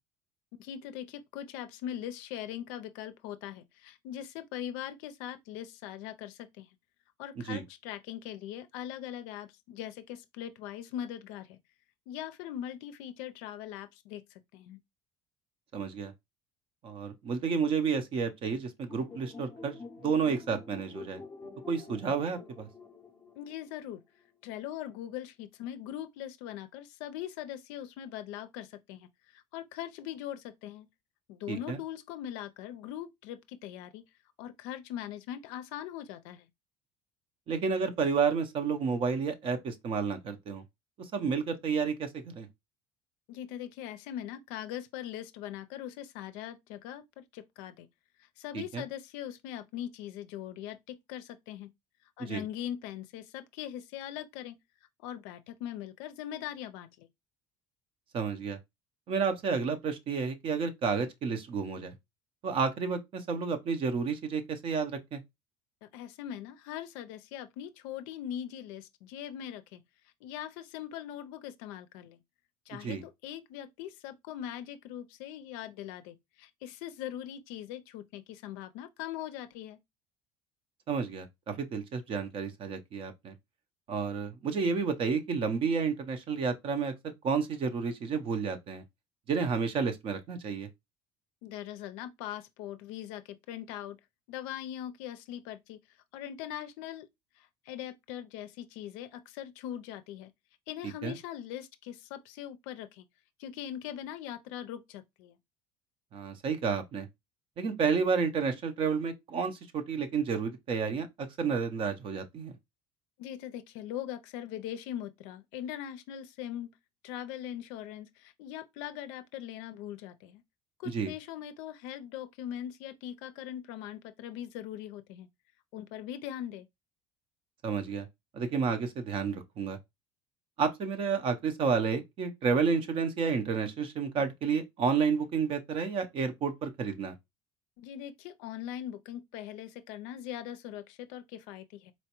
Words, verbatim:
जी, तो देखिए कुछ ऐप्स में लिस्ट शेयरिंग का विकल्प होता है, जिससे परिवार के साथ लिस्ट साझा कर सकते हैं। और जी। खर्च ट्रैकिंग के लिए अलग-अलग ऐप्स जैसे कि स्प्लिट वाइज मददगार है, या फिर मल्टी फीचर ट्रैवल ऐप्स देख सकते हैं। समझ गया। और मुझे देखिए मुझे भी ऐसी ऐप चाहिए जिसमें ग्रुप लिस्ट और खर्च दोनों एक साथ मैनेज हो जाए। तो कोई सुझाव है आपके पास? जी जरूर। ट्रेलो और गूगल शीट्स में ग्रुप लिस्ट बनाकर सभी सदस्य उसमें बदलाव कर सकते हैं और खर्च भी जोड़ सकते हैं। ठीक दोनों है। टूल्स को मिलाकर ग्रुप ट्रिप की तैयारी और खर्च मैनेजमेंट आसान हो जाता है। लेकिन अगर परिवार में सब लोग मोबाइल या ऐप इस्तेमाल ना करते हों, तो सब मिलकर तैयारी कैसे करें? जी तो देखिए ऐसे में ना कागज पर लिस्ट बनाकर उसे साझा जगह पर चिपका दे। सभी ठीक है। सदस्य उसमें अपनी चीजें जोड़ या टिक कर सकते हैं। और जी। रंगीन पेन से सबके हिस्से अलग करें और बैठक में मिलकर जिम्मेदारियां बांट लें। समझ गया। तो मेरा आपसे अगला प्रश्न ये है कि अगर कागज़ की लिस्ट गुम हो जाए, तो आखिरी वक़्त में सब लोग अपनी ज़रूरी चीज़ें कैसे याद रखें? तो ऐसे में ना हर सदस्य अपनी छोटी निजी लिस्ट जेब में रखे या फिर सिंपल नोटबुक इस्तेमाल कर ले। चाहे जी। तो एक व्यक्ति सबको मैजिक रूप से याद दिला दे। इससे जरूरी चीजें छूटने की संभावना कम हो जाती है। समझ गया। काफ़ी दिलचस्प जानकारी साझा की है आपने। और मुझे ये भी बताइए कि लंबी या इंटरनेशनल यात्रा में अक्सर कौन-सी ज़रूरी चीज़ें भूल जाते हैं, जिन्हें हमेशा लिस्ट में रखना चाहिए? दरअसल ना पासपोर्ट, वीजा के प्रिंट आउट, दवाइयों की असली पर्ची और इंटरनेशनल एडेप्टर जैसी चीजें अक्सर छूट जाती है। इन्हें ठीक है। हमेशा लिस्ट के सबसे ऊपर रखें, क्योंकि इनके बिना यात्रा रुक सकती है। हाँ, सही कहा आपने। लेकिन पहली बार इंटरनेशनल ट्रैवल में कौन-सी छोटी लेकिन ज़रूरी तैयारियाँ अक्सर नज़रअंदाज हो जाती हैं? जी तो देखिए लोग अक्सर विदेशी मुद्रा, इंटरनेशनल सिम, ट्रैवल इंश्योरेंस या प्लग अडेप्टर लेना भूल जाते हैं। कुछ जी। देशों में तो हेल्थ डॉक्यूमेंट्स या टीकाकरण प्रमाण पत्र भी जरूरी होते हैं। उन पर भी ध्यान दें। समझ गया। और देखिए मैं आगे से ध्यान रखूँगा। आपसे मेरा आखिरी सवाल है कि ट्रैवल इंश्योरेंस या इंटरनेशनल सिम कार्ड के लिए ऑनलाइन बुकिंग बेहतर है या एयरपोर्ट पर खरीदना? जी देखिए ऑनलाइन बुकिंग पहले से करना ज्यादा सुरक्षित और किफायती है।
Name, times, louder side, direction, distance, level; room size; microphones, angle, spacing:
voice 1, 0.6-6.7 7.2-11.6 12.1-14.8 23.4-24.0 24.4-30.9 31.3-34.0 34.4-36.5 43.3-47.9 48.2-51.7 52.2-54.6 55.0-57.1 65.8-69.8 70.2-72.2 72.7-79.8 91.4-94.0 94.3-97.1 97.4-100.3 100.7-103.0 103.4-105.4 113.2-116.7 117.0-120.4 120.8-125.3 125.7-126.7 137.8-141.9, left 11 dB, 85° left, 0.4 m, -41 dB
voice 2, 15.7-16.1 16.8-19.7 20.0-21.2 21.7-22.7 31.5-31.8 37.5-40.6 41.1-42.5 48.5-48.8 52.3-52.4 58.1-58.6 59.1-61.9 62.4-65.2 72.8-73.0 80.9-83.3 83.9-88.8 89.3-90.7 101.0-101.2 106.1-107.1 107.6-112.5 120.8-121.1 127.6-128.1 128.3-129.8 130.6-137.1, right 5 dB, 50° right, 0.6 m, -31 dB
sound 1, 18.9-24.3, left 3 dB, 15° left, 0.6 m, -48 dB
4.2 x 2.2 x 2.9 m
supercardioid pair, 105°, 12 cm